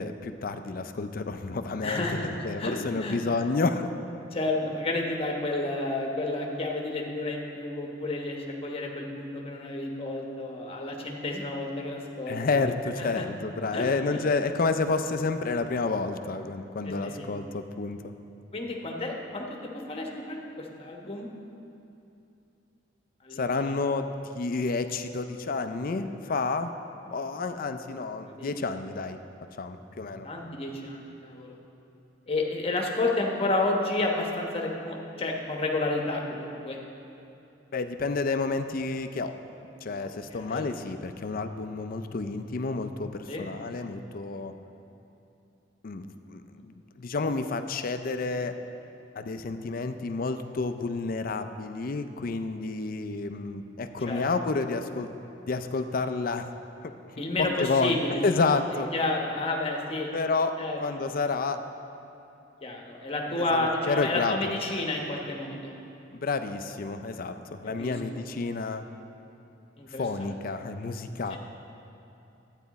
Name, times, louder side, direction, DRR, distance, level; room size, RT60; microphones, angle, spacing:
voice 1, 0.0-3.9 12.3-18.1 23.3-26.7 27.1-29.2 29.6-30.3 37.7-39.3 39.8-44.5 45.8-48.5 49.2-55.1 55.5-56.5 56.8-56.9 57.4-58.0 58.2-58.9 60.1-60.5 60.8-61.6 63.3-64.4 66.1-68.8 70.0-71.4, left 3 dB, 50° left, 8 dB, 0.5 m, -30 dB
voice 2, 1.8-3.2 4.3-12.6 13.0-13.2 13.7-14.2 16.8-17.2 18.5-21.3 23.2-23.7 28.3-28.5 30.2-31.6 32.3-36.8 40.3-40.7 43.3-43.5 54.1-54.3 57.2-58.2 58.7-60.1 60.6-61.1 62.6-65.7 67.6-68.2 69.8-70.4 71.3-71.4, left 2 dB, 30° left, 0 dB, 1.1 m, -31 dB
11.5 x 9.0 x 4.1 m, 2.8 s
head